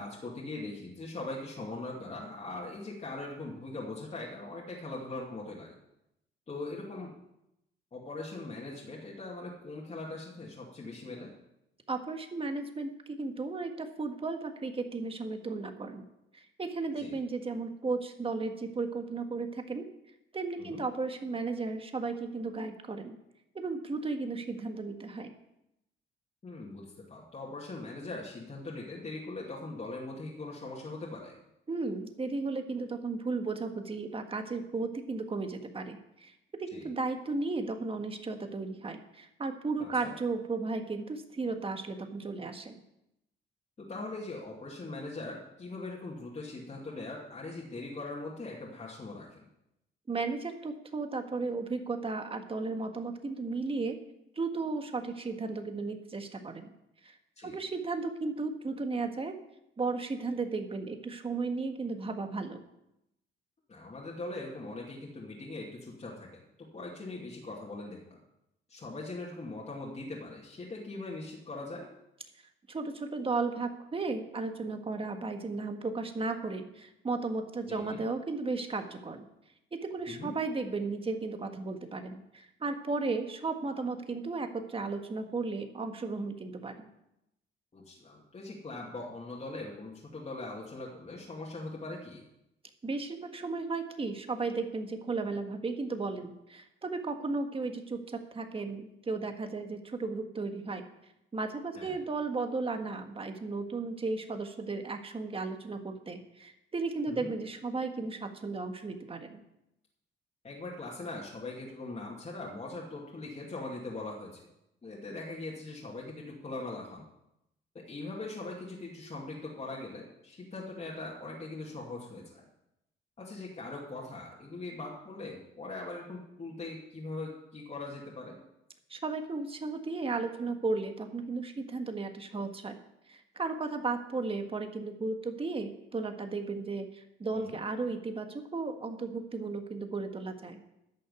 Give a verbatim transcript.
কাজ করতে গিয়ে দেখি যে সবাইকে সমন্বয় করা আর এই যে কারো এরকম ভূমিকা বোঝাটা এটা অনেকটা খেলাধুলার মতোই লাগে। তো এরকম অপারেশন ম্যানেজমেন্ট এটা মানে কোন খেলাটার সাথে সবচেয়ে বেশি মেলে? অপারেশন ম্যানেজমেন্টকে কিন্তু অনেকটা ফুটবল বা ক্রিকেট টিমের সঙ্গে তুলনা করেন। এখানে জি। দেখবেন যে যেমন কোচ দলের যে পরিকল্পনা করে থাকেন, তেমনি হুম। কিন্তু অপারেশন ম্যানেজার সবাইকে কিন্তু গাইড করেন এবং দ্রুতই কিন্তু সিদ্ধান্ত নিতে হয়। হুম, বুঝতে পারলাম। তো অপারেশন ম্যানেজার সিদ্ধান্ত নিতে দেরি করলে তখন দলের মধ্যে কি কোনো সমস্যা হতে পারে? হুম, দেরি হলে কিন্তু তখন ভুল বোঝাবুঝি বা কাজের গতি কিন্তু কমে যেতে পারে। এতে জি। কিন্তু দায়িত্ব নিয়ে তখন অনিশ্চয়তা তৈরি হয়। আর পুরো আচ্ছা। কার্য প্রবাহে কিন্তু স্থিরতা আসলে তখন চলে আসে। তো তাহলে যে অপারেশন ম্যানেজার কিভাবে এরকম দ্রুত সিদ্ধান্ত নেয়ার আর এই যে দেরি করার মধ্যে একটা ভারসাম্য রাখেন? ম্যানেজার তথ্য, তারপরে অভিজ্ঞতা আর দলের মতামত কিন্তু মিলিয়ে দ্রুত ও সঠিক সিদ্ধান্ত কিন্তু নিতে চেষ্টা করেন। জি। ছোট সিদ্ধান্ত কিন্তু দ্রুত নেওয়া যায়, বড় সিদ্ধান্তে দেখবেন একটু সময় নিয়ে কিন্তু ভাবা ভালো। না, আমাদের দলে এরকম অনেকেই কিন্তু মিটিং এ একটু চুপচাপ থাকে, তো কয়েকজনই বেশি কথা বলেন দেখলাম। সবাই যেন এরকম মতামত দিতে পারে সেটা কিভাবে নিশ্চিত করা যায়? ছোট ছোট দল ভাগ হয়ে আলোচনা করা বা এই যে নাম প্রকাশ না করে মতামতটা জি। জমা দেওয়াও কিন্তু বেশ কার্যকর। এতে করে হুম। সবাই দেখবেন নিজের কিন্তু কথা বলতে পারেন। আর পরে সব মতামত কিন্তু একত্রে আলোচনা করলে অংশগ্রহণ কিন্তু বাড়ে। বুঝলাম। তো এই যে ক্লাব বা অন্য দলে এরকম ছোট দলে আলোচনা করলে সমস্যা হতে পারে কি? বেশিরভাগ সময় হয় কি, সবাই দেখবেন যে খোলামেলা ভাবেই কিন্তু বলেন। তবে কখনো কেউ এই যে চুপচাপ থাকেন, কেউ দেখা যায় যে ছোট গ্রুপ তৈরি হয়। মাঝে মাঝে হ্যাঁ। দল বদল আনা বা এই যে নতুন যে সদস্যদের একসঙ্গে আলোচনা করতে তিনি কিন্তু হুম। দেখবেন যে সবাই কিন্তু স্বাচ্ছন্দ্যে অংশ নিতে পারেন। একবার ক্লাসে না সবাইকে এরকম নাম ছাড়া মজার তথ্য লিখে জমা দিতে বলা হয়েছে। তো এতে দেখা গিয়েছে যে সবাই কিন্তু একটু খোলামেলা হন। তো এইভাবে সবাইকে যদি একটু সম্পৃক্ত করা গেলে সিদ্ধান্ত নেওয়াটা অনেকটা কিন্তু সহজ হয়ে যায়। আচ্ছা, যে কারো কথা এগুলি বাদ পড়লে পরে আবার এরকম তুলতে কিভাবে কি করা যেতে পারে? সবাইকে উৎসাহ দিয়ে আলোচনা করলে তখন কিন্তু সিদ্ধান্ত নেওয়াটা সহজ হয়। কারো কথা বাদ পড়লে পরে কিন্তু গুরুত্ব দিয়ে তোলাটা দেখবেন যে হুম। দলকে আরো ইতিবাচক ও অন্তর্ভুক্তিমূলক কিন্তু গড়ে তোলা যায়।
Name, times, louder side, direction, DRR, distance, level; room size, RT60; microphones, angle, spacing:
voice 1, 0.0-5.7 6.5-7.1 7.9-11.3 17.0-17.2 20.6-20.8 26.4-31.4 36.7-36.9 39.8-40.1 43.8-49.5 57.4-57.6 63.7-68.2 68.7-71.9 77.7-78.0 80.1-80.3 87.7-92.2 101.7-102.0 107.1-107.3 110.4-114.4 114.8-117.0 117.7-122.5 123.2-128.4 137.3-137.6, left 2 dB, 35° left, -4 dB, 2.5 m, -41 dB
voice 2, 11.9-16.1 16.3-19.9 20.3-23.2 23.5-25.3 31.7-36.3 36.6-42.8 50.1-54.0 54.3-56.7 57.0-57.2 57.4-59.3 59.8-62.6 72.7-79.3 79.7-86.9 92.8-100.8 101.3-109.4 128.9-132.8 133.1-140.6, right 3 dB, 30° right, 6 dB, 1.5 m, -35 dB
11.0 x 6.6 x 8.1 m, 0.84 s
cardioid pair, 90°, 20 cm